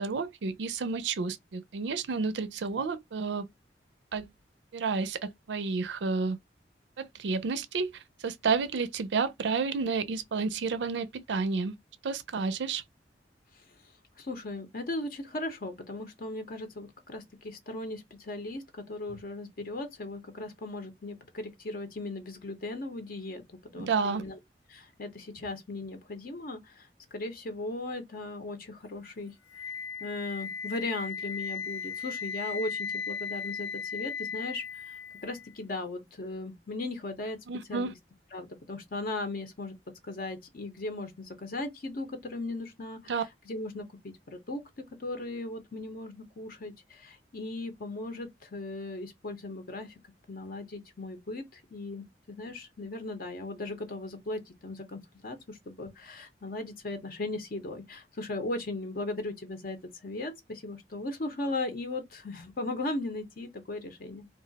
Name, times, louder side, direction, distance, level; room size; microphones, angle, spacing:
voice 1, 0.0-3.5 4.1-4.3 4.7-6.4 7.0-11.7 12.0-12.8 23.8-24.3 37.5-37.9 43.1-43.2, right 4 dB, 80° right, 0.4 m, -31 dB
voice 2, 14.2-23.4 23.7-24.4 24.7-29.3 30.0-37.4 37.7-37.9 38.3-39.8 40.1-50.0 50.3-64.3, left 2 dB, 55° left, 0.7 m, -37 dB
Wind instrument woodwind instrument, 29.5-35.5, left 6 dB, 85° left, 0.4 m, -37 dB
2.3 x 2.0 x 3.9 m
head